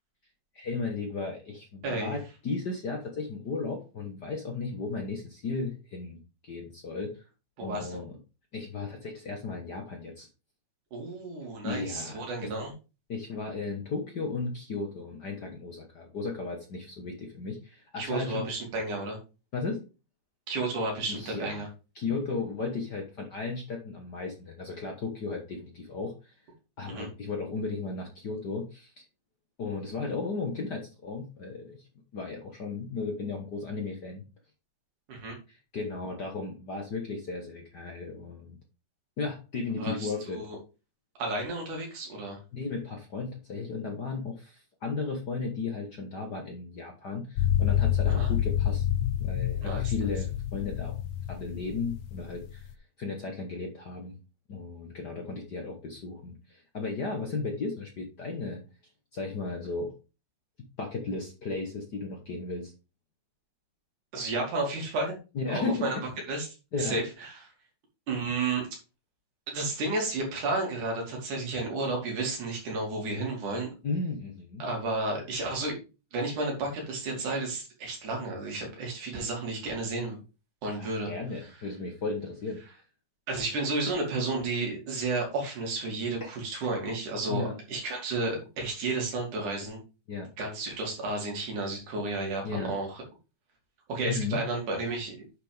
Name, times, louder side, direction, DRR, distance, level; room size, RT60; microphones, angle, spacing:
voice 1, 0.5-7.3 7.6-8.2 8.5-10.3 11.6-12.5 13.1-18.5 19.5-19.8 21.1-21.7 21.9-26.4 26.8-29.0 29.6-31.9 32.1-34.2 35.5-38.6 39.2-40.5 42.5-48.9 49.2-51.0 51.3-52.7 53.0-54.1 54.5-58.6 59.1-59.9 60.6-62.7 65.3-65.9 66.7-67.0 73.8-74.6 80.7-82.6 86.2-86.3 87.3-87.6 90.1-90.3 92.4-92.8 94.0-94.4, left 4 dB, 50° left, 2 dB, 1.4 m, -35 dB
voice 2, 1.8-2.2 7.6-8.0 10.9-12.7 18.0-19.2 20.5-21.7 26.9-27.1 35.1-35.4 39.8-40.6 41.2-42.4 48.1-48.3 49.6-49.8 64.1-65.2 65.5-66.0 66.3-66.5 66.8-67.0 68.1-68.7 69.5-73.7 74.6-75.8 76.1-80.2 80.6-81.1 83.3-89.8 90.4-92.9 93.9-95.2, right 2 dB, 85° right, 0 dB, 4.3 m, -32 dB
sound 1, 47.4-52.7, left 10 dB, 75° left, 1.4 m, -28 dB
9.1 x 6.0 x 3.5 m, 0.30 s
omnidirectional pair, 3.5 m